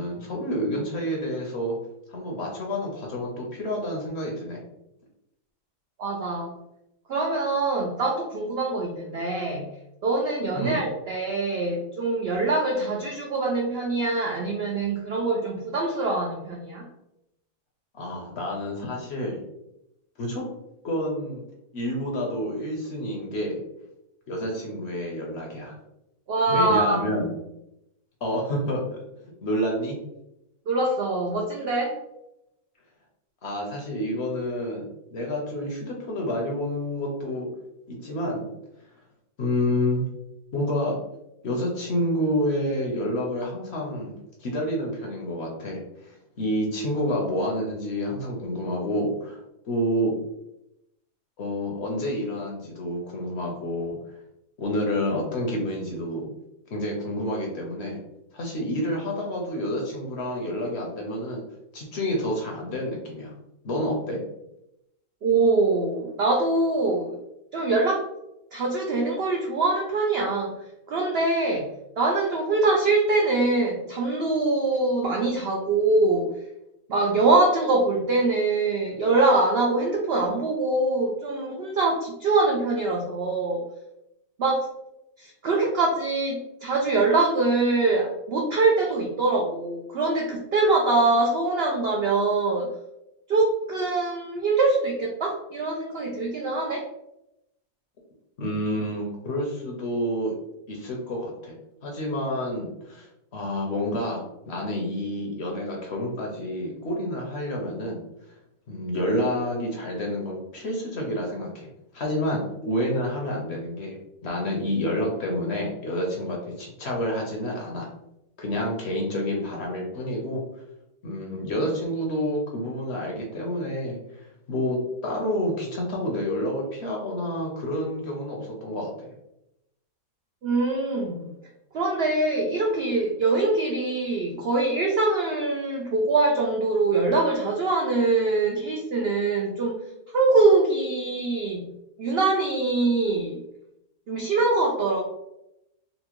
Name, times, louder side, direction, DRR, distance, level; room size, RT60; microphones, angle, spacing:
voice 1, 0.0-1.7 2.1-4.6 10.5-10.8 17.9-19.4 20.2-20.5 20.8-21.4 21.7-23.6 24.3-25.8 26.5-27.3 28.2-28.8 29.4-30.0 33.4-37.5 37.9-38.5 39.4-40.0 40.5-41.0 41.4-49.4 49.7-50.1 51.4-54.0 54.6-56.3 56.7-58.0 58.3-61.4 61.7-63.3 63.6-64.2 98.4-100.3 100.7-101.6 101.8-108.0 108.7-111.7 111.9-114.0 114.2-117.9 118.4-120.6 121.0-128.9, equal, 55° left, -1 dB, 0.8 m, -29 dB
voice 2, 6.0-6.6 7.1-9.6 10.0-16.8 26.3-27.0 30.7-31.9 65.2-67.1 67.5-68.0 68.5-70.5 70.9-71.7 72.0-76.3 76.9-83.6 84.4-84.7 85.2-92.7 93.3-96.8 130.4-131.3 131.7-139.8 140.1-141.7 142.0-143.4 144.1-145.0, right 3 dB, 85° right, 0 dB, 0.5 m, -23 dB
4.1 x 2.1 x 2.9 m, 0.86 s
omnidirectional pair, 1.6 m